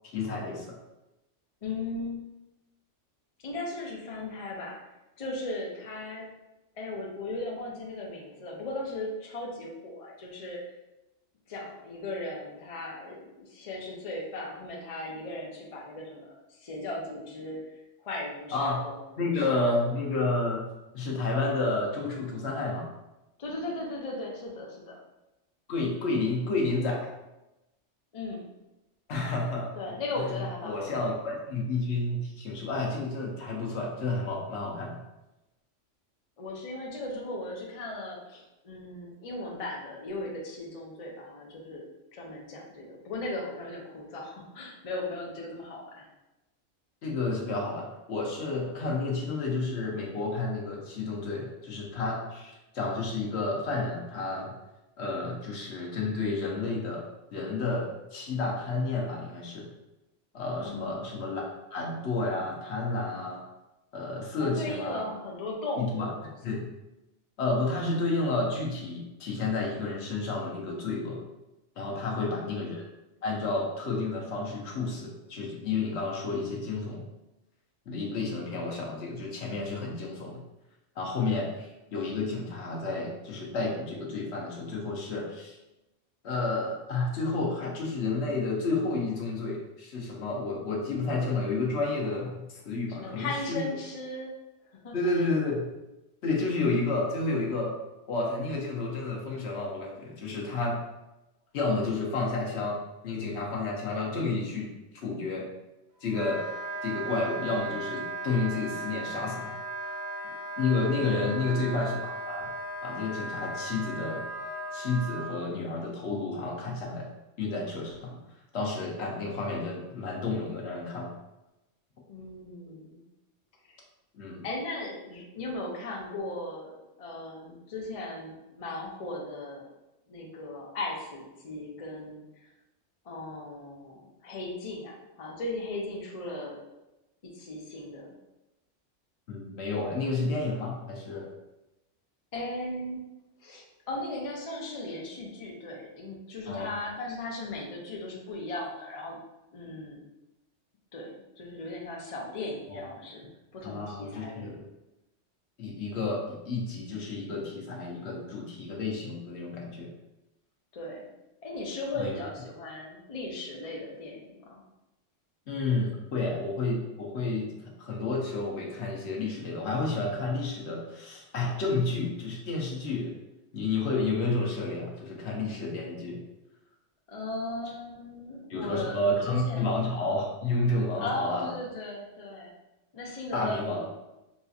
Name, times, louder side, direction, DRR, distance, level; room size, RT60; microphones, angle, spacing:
voice 1, 0.1-0.8 18.5-18.8 19.2-20.6 20.9-22.9 25.7-27.1 29.1-29.7 30.4-35.0 47.0-54.5 55.0-57.0 57.3-59.7 60.3-63.4 63.9-65.0 65.8-66.1 66.4-66.7 67.4-71.2 71.8-72.8 73.2-77.0 77.9-80.4 81.0-85.6 86.2-93.7 94.9-95.7 96.2-97.7 98.1-100.8 101.5-104.7 105.0-105.5 106.0-106.4 106.8-109.5 109.8-110.0 110.6-112.5 112.8-114.2 114.7-117.1 117.4-118.2 118.5-121.1 124.1-124.4 139.3-141.3 146.5-146.8 152.7-152.8 153.6-154.6 155.6-159.9 162.0-162.1 165.5-167.5 167.8-173.1 173.5-176.2 178.5-181.5 183.3-183.8, left 3 dB, 65° left, -1 dB, 0.9 m, -31 dB
voice 2, 1.6-2.2 3.4-4.9 5.2-6.3 6.7-10.6 11.5-17.6 18.0-19.5 23.4-25.0 28.1-28.5 29.7-31.0 36.4-46.1 60.6-61.1 64.4-66.3 72.1-72.7 93.0-94.3 94.7-94.9 111.0-111.9 122.1-123.0 123.6-123.8 124.4-129.7 130.1-132.3 133.0-136.6 137.2-138.1 142.3-143.0 143.4-149.2 149.5-150.0 150.9-153.3 153.5-154.5 160.7-161.0 161.4-164.6 177.1-179.7 181.0-182.5 182.9-183.9, left 2 dB, 40° left, -2 dB, 0.5 m, -37 dB
Wind instrument woodwind instrument, 106.1-115.4, right 2 dB, 85° right, 1.0 m, -37 dB
4.1 x 2.7 x 2.3 m, 0.97 s
omnidirectional pair, 1.2 m